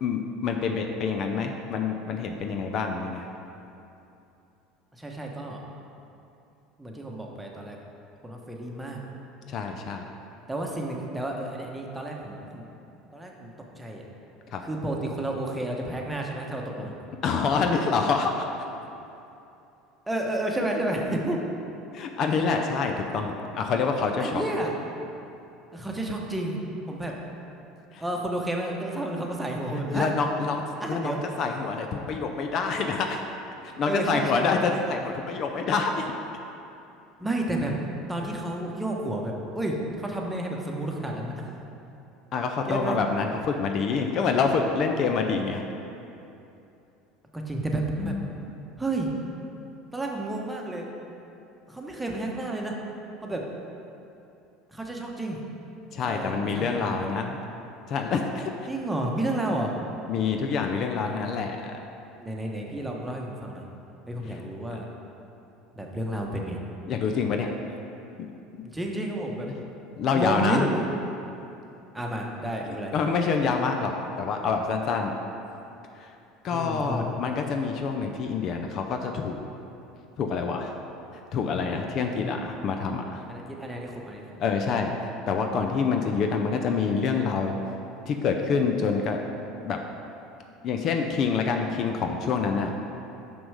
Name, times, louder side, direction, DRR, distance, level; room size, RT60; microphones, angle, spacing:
voice 1, 0.0-3.3 9.5-10.1 14.5-14.6 17.2-18.3 21.9-24.4 27.9-28.0 29.9-30.6 30.9-33.2 33.6-36.1 42.3-45.6 48.0-48.2 55.9-57.4 57.9-58.5 60.1-61.6 66.9-67.5 68.2-68.6 70.0-70.7 72.9-75.1 76.0-76.1 76.4-79.4 80.2-80.7 81.3-83.2 84.4-84.9 85.3-87.5 88.1-89.2 89.6-89.8 90.6-92.7, left 5 dB, 50° left, 4 dB, 0.5 m, -27 dB
voice 2, 4.9-5.6 6.8-7.8 8.2-9.0 10.5-12.7 13.1-14.0 14.6-16.9 20.1-21.4 24.2-24.7 25.7-26.5 26.9-27.2 28.0-30.1 30.8-31.2 33.8-34.5 37.2-37.7 38.1-41.3 42.6-43.0 47.3-48.1 48.8-49.1 49.9-50.9 51.7-52.8 53.2-53.4 54.7-55.4 56.1-57.1 58.7-59.7 62.2-63.6 64.1-64.9 65.8-66.6 68.7-69.5 70.1-70.8 71.9-72.9 76.5-77.1 83.3-84.4, right 1 dB, 10° right, 0 dB, 1.0 m, -31 dB
6.0 x 5.4 x 4.7 m, 2.8 s
hypercardioid pair, 75°, 0 cm